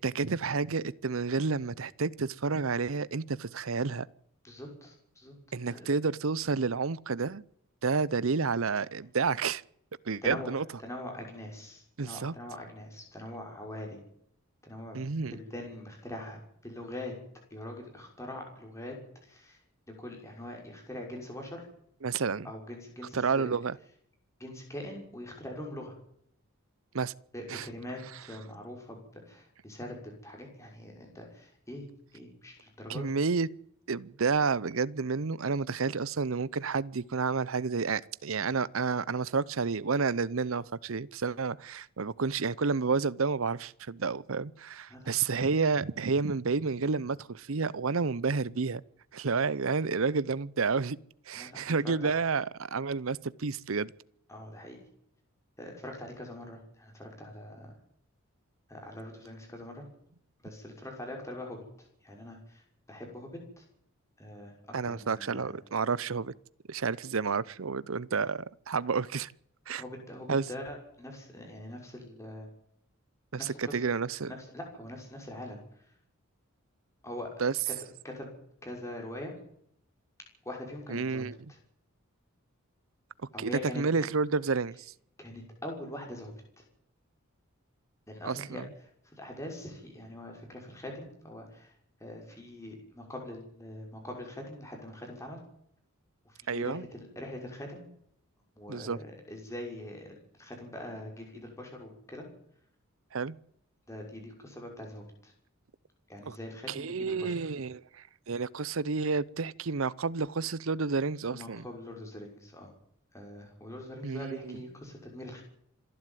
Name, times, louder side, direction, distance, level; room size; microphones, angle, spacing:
voice 1, 0.0-4.0 5.5-7.4 7.8-9.6 10.1-10.6 12.0-12.3 14.9-15.3 22.0-22.5 23.1-23.7 26.9-27.1 27.5-27.6 32.9-33.5 33.9-48.8 49.1-51.0 51.3-53.9 64.7-66.3 66.7-69.3 69.7-69.8 70.3-70.4 73.4-74.3 77.4-77.5 80.9-81.3 83.4-84.9 88.2-88.6 96.5-96.8 98.7-99.0 103.1-103.4 106.3-106.4 106.7-111.6 114.0-114.6, right 4 dB, 70° right, 0.7 m, -30 dB
voice 2, 4.4-5.4 5.7-5.9 10.2-14.0 14.6-15.0 15.3-17.1 17.5-19.0 19.2-19.6 19.9-21.6 22.4-23.5 24.4-25.9 27.3-29.0 29.3-33.1 44.9-45.5 51.3-52.1 54.3-54.8 55.6-57.8 58.7-59.9 60.4-63.6 64.2-64.5 64.8-65.5 69.8-72.5 73.4-73.8 74.3-75.9 77.0-77.3 77.7-77.8 78.0-78.3 78.6-79.3 80.4-81.6 83.3-83.8 85.2-86.6 88.1-88.6 89.1-91.7 92.0-95.4 96.2-97.9 98.6-102.3 103.9-105.3 106.1-107.5 111.2-112.7 113.1-115.4, left 1 dB, 15° left, 6.1 m, -43 dB
27.0 x 11.0 x 9.3 m
head